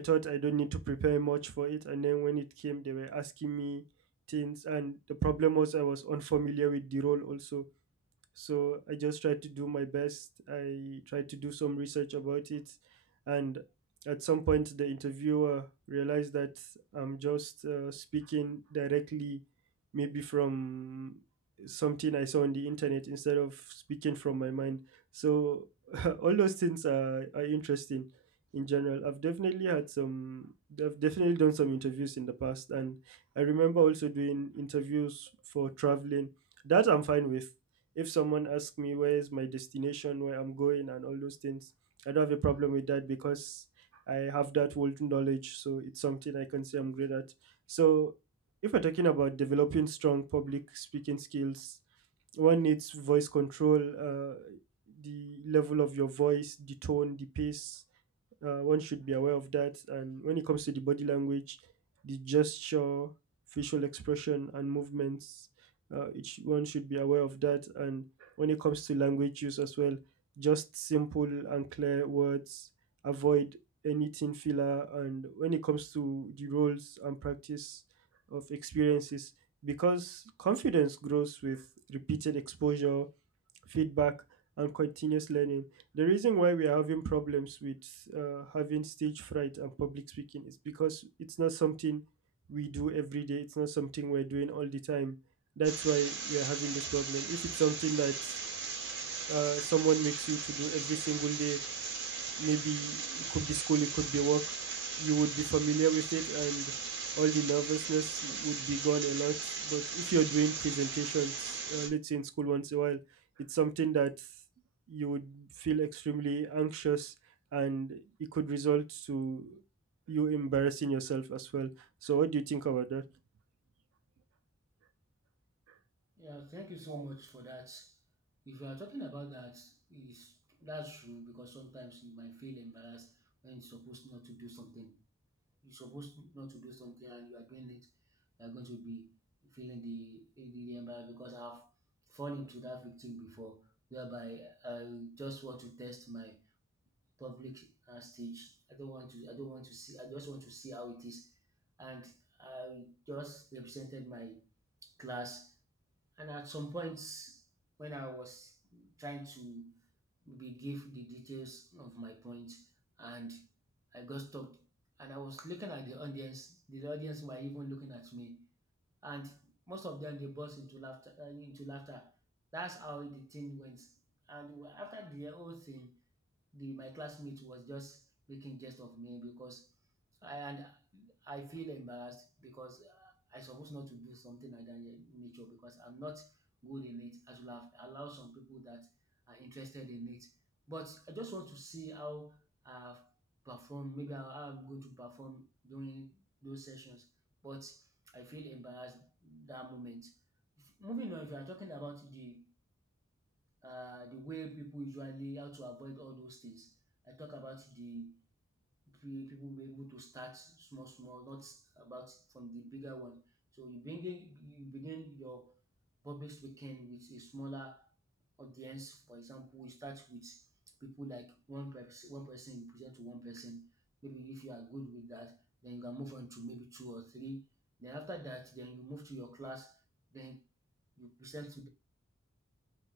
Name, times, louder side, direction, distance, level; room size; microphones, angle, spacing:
voice 1, 0.0-3.8 4.3-7.6 8.4-12.6 13.3-13.6 14.1-16.5 16.9-19.4 19.9-21.1 21.6-24.8 25.1-28.0 28.5-35.3 35.5-36.3 36.6-37.4 38.0-41.6 42.1-43.6 44.1-47.2 47.7-48.1 48.6-51.7 52.4-54.6 55.0-57.8 58.4-61.6 62.0-63.1 63.6-65.4 65.9-70.0 70.4-72.7 73.0-73.5 73.8-77.8 78.3-79.3 79.6-81.6 81.9-83.1 83.7-84.1 84.6-85.6 85.9-91.0 91.4-92.0 92.5-95.1 95.6-98.1 99.3-101.6 102.4-104.4 105.0-106.7 107.2-109.4 109.6-113.0 113.5-114.1 114.9-117.1 117.5-118.0 118.3-119.6 120.1-121.7 122.0-123.0 126.9-127.0, right 7 dB, 75° right, 0.3 m, -31 dB
sound 1, 95.6-111.9, right 5 dB, 55° right, 0.7 m, -38 dB
voice 2, 126.2-128.0 128.5-133.1 133.4-135.0 135.6-137.9 138.4-139.1 139.5-141.7 142.1-146.4 147.2-151.3 151.8-154.5 154.8-155.5 156.2-157.4 157.8-159.7 160.3-162.7 163.0-163.5 163.9-164.7 165.0-168.5 169.0-172.1 172.5-173.9 174.3-176.0 176.5-179.7 180.2-186.3 186.6-188.9 189.3-190.3 190.7-193.1 193.4-197.1 197.4-200.2 200.6-202.4 203.6-206.7 207.0-208.2 208.9-213.2 213.6-215.6 216.0-217.9 218.4-220.5 220.8-223.7 224.0-225.4 225.6-227.5 227.8-229.8 230.1-230.4 231.0-231.7, right 1 dB, 15° right, 0.5 m, -46 dB
2.5 x 2.3 x 3.9 m
head